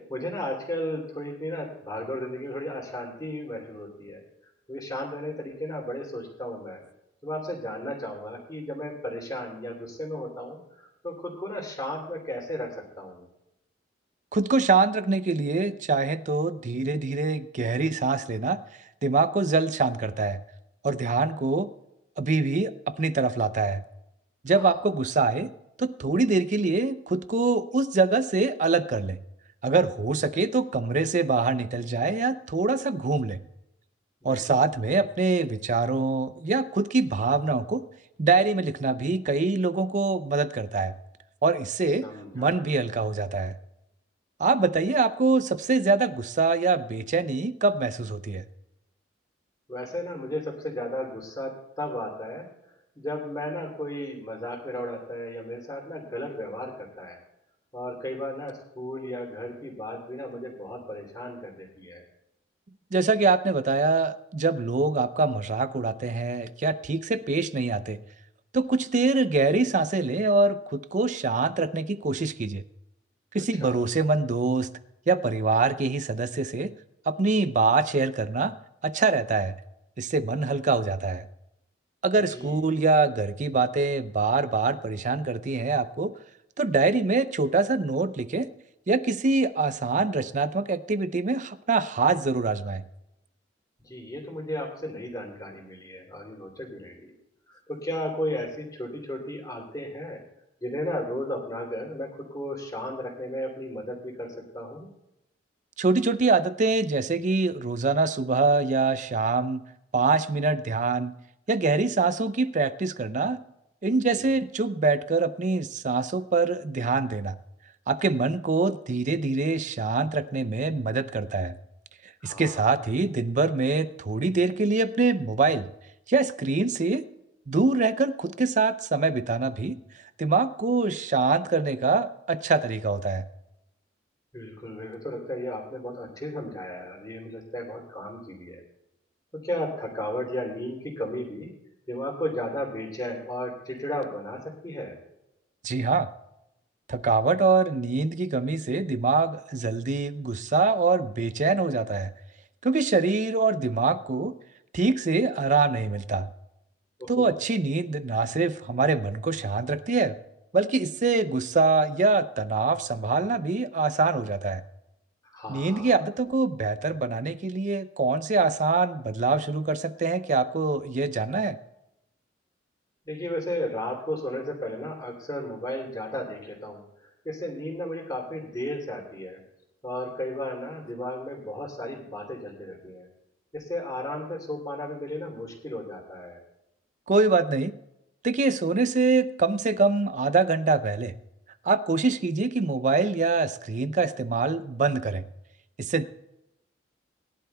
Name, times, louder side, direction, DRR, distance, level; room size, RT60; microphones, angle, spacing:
voice 1, 0.0-4.2 4.7-6.8 7.2-13.3 24.6-24.8 34.2-34.6 42.0-42.7 49.7-52.5 52.9-57.2 57.7-62.0 73.5-73.8 82.1-82.6 93.8-97.1 97.5-100.2 100.6-104.9 114.1-114.3 122.2-122.7 134.3-138.6 139.3-141.5 141.9-145.0 157.0-157.3 165.2-165.9 173.0-179.4 179.8-183.1 183.5-186.4, left 1 dB, 20° left, 1 dB, 2.9 m, -34 dB
voice 2, 14.3-18.6 19.0-20.4 20.8-21.7 22.2-23.8 24.4-25.5 25.8-29.2 29.6-33.4 34.2-37.8 38.2-40.9 41.4-42.1 42.3-43.5 44.4-48.4 62.9-68.0 68.5-72.6 73.3-74.7 75.1-76.7 77.1-78.5 78.8-79.5 80.0-81.2 82.0-86.1 86.6-88.5 88.9-92.8 105.8-109.6 109.9-111.1 111.5-113.4 113.8-117.4 117.9-121.6 122.2-125.7 126.1-127.0 127.5-129.8 130.2-133.2 145.6-146.1 146.9-152.1 152.6-154.4 154.7-156.3 157.1-160.2 160.5-164.6 165.5-171.6 187.1-187.8 188.2-191.1 191.7-195.3 195.8-196.0, right 3 dB, 45° right, 14 dB, 0.5 m, -24 dB
22.0 x 11.5 x 2.3 m, 0.85 s
head